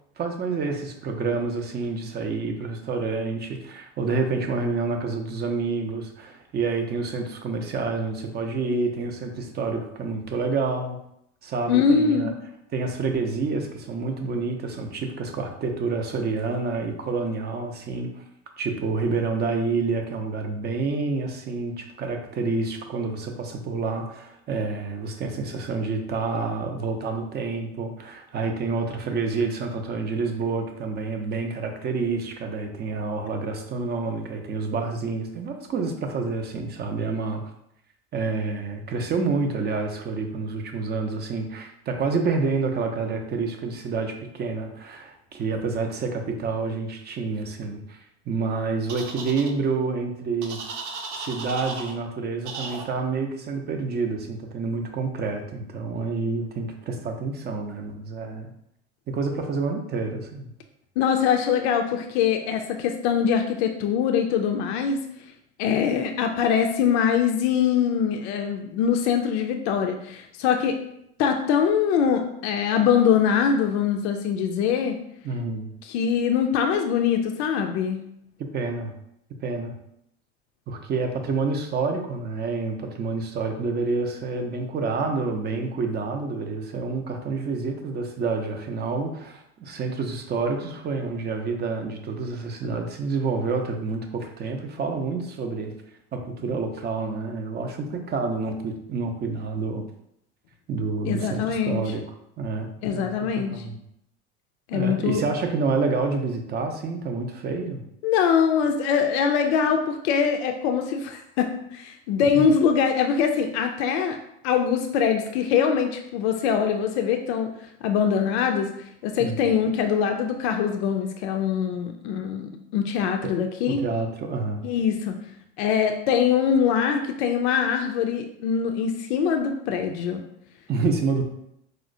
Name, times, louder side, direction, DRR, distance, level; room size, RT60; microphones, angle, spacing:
voice 1, 0.2-11.0 11.4-12.3 12.7-18.2 18.6-37.4 38.1-50.6 51.1-58.5 59.1-60.5 75.2-75.7 78.5-78.9 79.4-79.7 80.7-95.7 96.1-99.9 100.7-102.0 102.4-103.1 103.5-103.8 104.7-107.8 112.3-112.5 119.2-119.4 123.2-123.3 123.7-124.6 130.7-131.2, right 4 dB, 30° right, 4 dB, 0.5 m, -28 dB
voice 2, 11.7-12.3 61.0-65.0 65.6-70.8 71.2-75.0 75.9-78.0 101.1-101.8 102.8-103.5 104.7-105.2 108.0-114.2 114.4-117.5 117.8-118.7 119.0-123.8 124.6-125.2 125.6-130.2, left 7 dB, 75° left, 5 dB, 0.5 m, -23 dB
sound 1, 48.9-49.5 50.4-51.9 52.5-52.9, right 4 dB, 75° right, 0.7 m, -35 dB
4.2 x 2.0 x 2.5 m, 0.76 s
hypercardioid pair, 95°, 34 cm